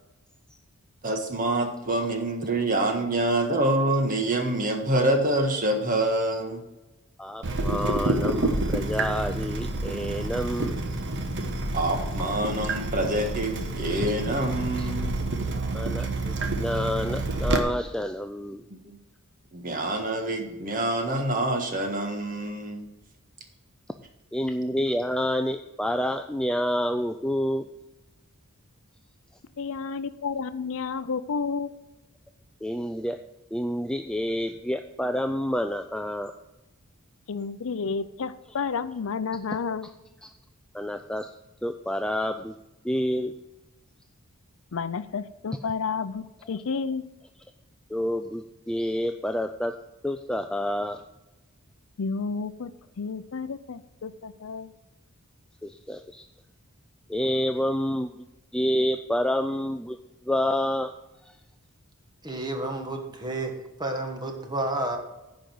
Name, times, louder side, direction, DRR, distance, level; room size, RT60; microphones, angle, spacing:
voice 1, 1.0-6.6 11.7-15.1 18.7-19.0 19.5-22.9, right 1 dB, 40° right, 4 dB, 1.5 m, -26 dB
voice 2, 7.2-10.8 12.2-12.3 14.8-14.9 15.7-18.6 24.3-27.7 32.6-33.2 33.5-36.3 40.2-40.3 40.7-41.3 41.6-42.6 42.8-43.3 47.9-49.7 50.0-51.0 55.6-56.2 57.1-58.1 58.5-60.0 60.2-60.9 61.3-61.4, equal, 5° left, 6 dB, 0.3 m, -28 dB
Water tap faucet / Drip, 7.4-17.6, right 2 dB, 55° right, 1.2 m, -28 dB
voice 3, 29.6-31.7 37.3-39.9 44.7-47.0 52.0-52.7 53.0-54.7, left 5 dB, 65° left, 13 dB, 0.5 m, -31 dB
voice 4, 62.2-63.5 63.8-65.0, right 2 dB, 20° right, 3 dB, 1.5 m, -30 dB
10.0 x 5.2 x 7.7 m, 0.99 s
head